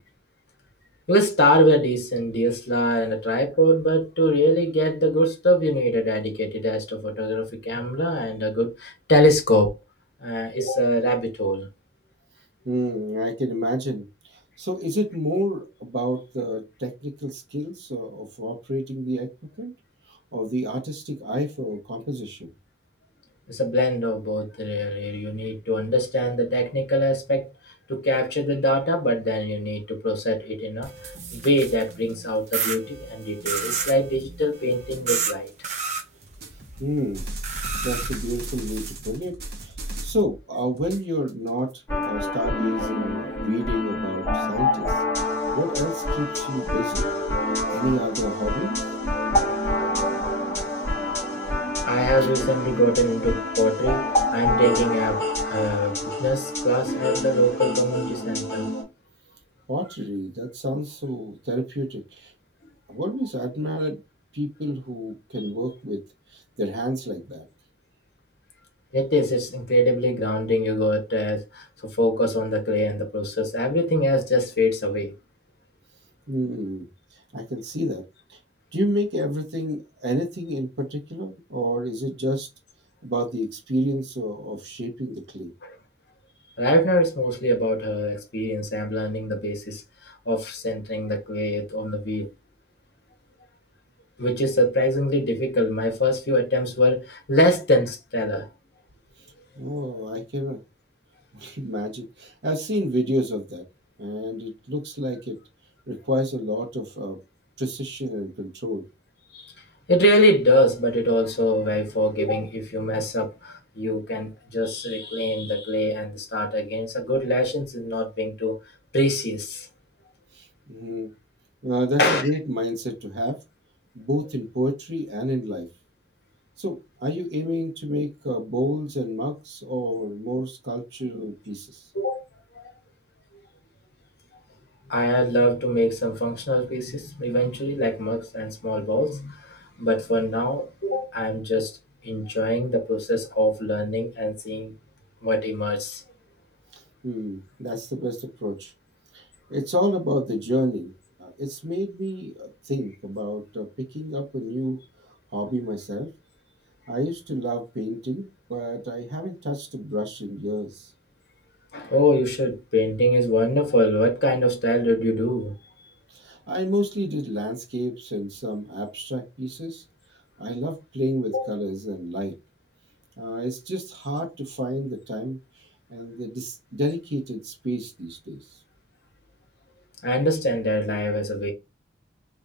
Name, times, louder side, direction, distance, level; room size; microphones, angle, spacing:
voice 1, 1.1-9.7 10.2-11.7 23.5-27.5 27.9-30.9 31.3-35.5 51.8-54.0 54.3-58.7 68.9-75.1 85.6-85.7 86.6-92.3 94.2-98.5 109.3-109.5 109.9-118.6 118.9-119.7 122.0-122.3 131.9-132.2 132.5-132.6 134.9-141.7 142.0-144.7 145.2-146.0 161.7-165.5 171.3-171.4 180.0-181.5, equal, 70° left, 1.1 m, -23 dB
voice 2, 12.6-19.3 19.6-19.7 20.1-22.5 36.8-37.2 37.8-39.3 39.6-39.7 40.0-41.7 42.0-45.0 45.5-47.4 47.7-48.8 59.7-62.3 62.9-64.0 64.3-66.0 66.3-67.4 76.3-76.9 77.3-78.0 78.3-78.4 78.7-82.5 83.0-85.5 99.6-100.6 101.3-103.6 104.0-105.4 105.9-107.2 107.6-108.8 120.3-121.1 121.6-123.4 123.9-125.7 126.6-131.8 146.7-148.7 149.1-149.2 149.5-150.9 151.2-154.8 155.3-156.1 156.9-160.9 166.1-169.8 170.4-172.3 173.2-175.4 175.9-178.4, equal, 80° right, 1.2 m, -29 dB
Weird Spray Can, 30.8-31.9 32.5-32.8 33.5-34.0 35.1-35.3 35.6-36.0 37.4-39.0, right 6 dB, 40° right, 0.6 m, -29 dB
sound 1, 30.9-35.7 36.2-40.4 40.7-42.0, right 1 dB, 65° right, 1.0 m, -38 dB
sound 2, 41.9-58.8, left 2 dB, 15° left, 1.7 m, -27 dB
3.7 x 3.3 x 2.6 m
head